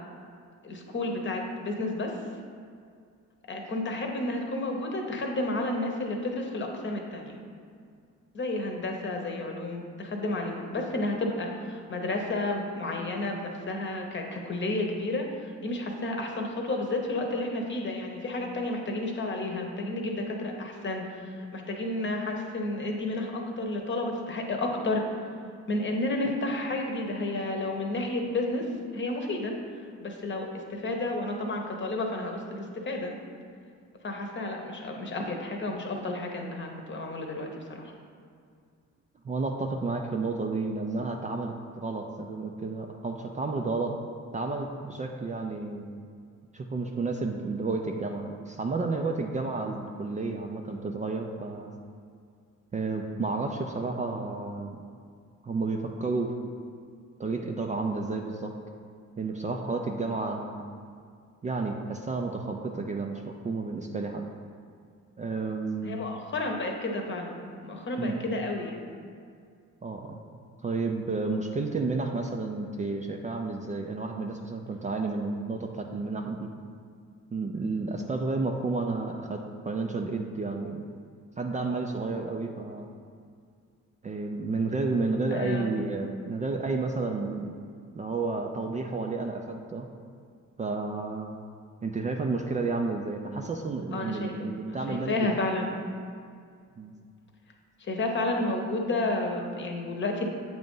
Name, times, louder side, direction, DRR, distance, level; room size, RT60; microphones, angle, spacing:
voice 1, 0.6-2.2 3.5-7.3 8.3-25.0 25.7-29.5 30.0-33.2 34.0-37.9 65.8-68.8 85.3-85.9 93.9-94.3 94.7-95.7 97.8-100.2, left 2 dB, 40° left, 2 dB, 0.9 m, -31 dB
voice 2, 39.2-44.0 44.3-45.9 46.5-51.7 52.7-54.8 55.4-56.3 57.2-58.5 59.2-60.7 61.4-64.2 65.2-66.0 68.0-68.4 69.8-70.2 70.6-76.5 77.3-79.4 79.6-80.8 81.4-82.9 84.0-87.5 87.9-89.9 90.6-91.3 91.8-95.3 96.8-96.9, right 3 dB, 25° right, 2 dB, 0.4 m, -31 dB
7.6 x 2.6 x 5.3 m, 2.2 s
cardioid pair, 90°, 30 cm